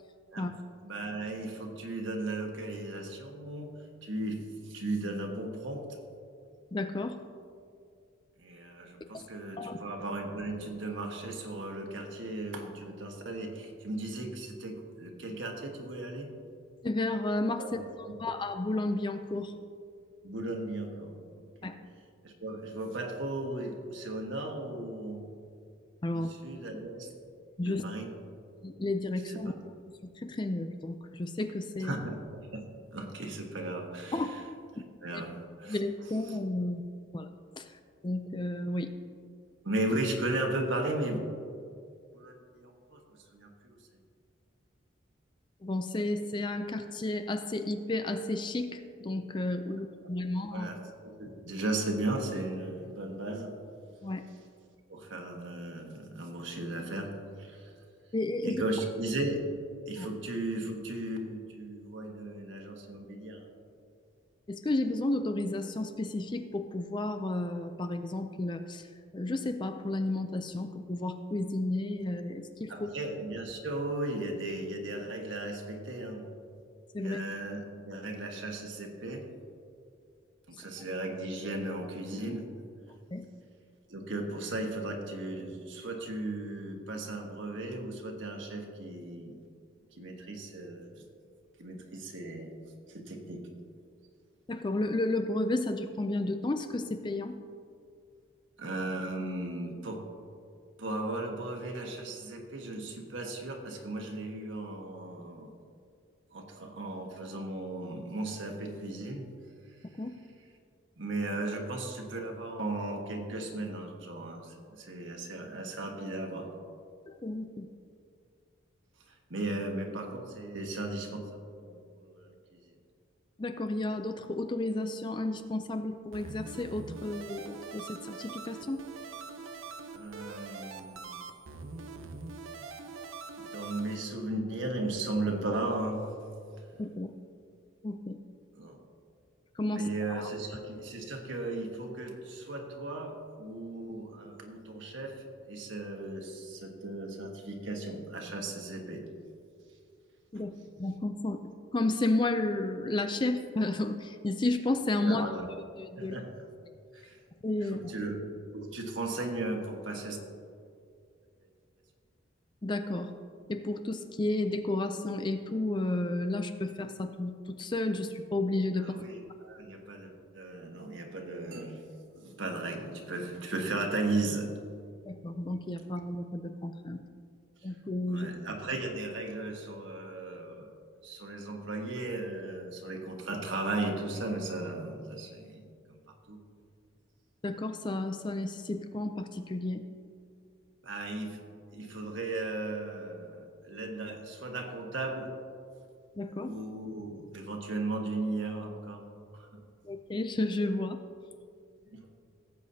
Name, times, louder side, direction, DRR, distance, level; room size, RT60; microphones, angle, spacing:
voice 1, 0.8-6.0 8.4-16.3 17.6-17.8 20.2-21.1 21.6-21.7 22.2-25.2 26.1-27.1 27.6-28.1 29.3-29.4 31.8-32.6 32.9-34.4 35.0-35.8 36.3-36.4 39.6-41.2 42.1-43.0 43.3-43.8 50.5-53.5 54.9-57.1 57.4-57.7 58.4-59.5 59.9-63.5 72.7-76.3 77.0-79.3 80.5-82.5 83.9-89.4 90.0-91.0 91.6-92.5 92.9-93.4 98.6-100.1 100.8-105.5 106.3-109.3 111.0-116.5 119.3-122.6 129.9-131.2 133.4-136.1 138.6-138.8 139.7-149.1 150.3-150.4 155.0-155.5 156.0-156.4 156.9-157.2 157.6-158.2 158.5-160.5 168.8-171.8 172.1-174.5 178.1-180.7 181.0-185.6 185.9-186.0 186.3-186.4 190.8-191.4 191.7-195.3 196.4-199.0 199.3-199.5 201.9-202.1, right 2 dB, 70° right, 2 dB, 1.4 m, -36 dB
voice 2, 6.7-7.2 9.1-9.2 9.6-9.8 16.8-17.8 18.2-19.5 21.6-21.7 26.0-26.6 27.6-27.8 28.6-29.5 30.2-31.9 34.1-34.3 34.7-34.8 35.1-35.2 35.7-36.8 37.1-37.3 37.6-37.7 38.0-38.9 45.6-50.7 54.0-54.2 58.1-58.6 59.9-60.1 64.5-68.9 69.1-72.9 76.9-77.2 83.1-83.2 94.5-97.4 110.0-110.1 117.2-117.7 123.4-128.9 136.8-137.1 137.8-138.2 139.6-140.3 150.3-150.5 150.8-151.4 151.7-155.5 155.8-156.2 157.4-157.8 162.6-163.1 163.5-169.1 175.1-177.0 177.6-178.3 187.4-189.8 196.2-196.6 199.8-201.0, left 2 dB, 25° left, 8 dB, 0.4 m, -32 dB
sound 1, 126.1-134.0, right 4 dB, 90° right, 0.8 m, -43 dB
17.5 x 8.2 x 2.8 m, 2.3 s
head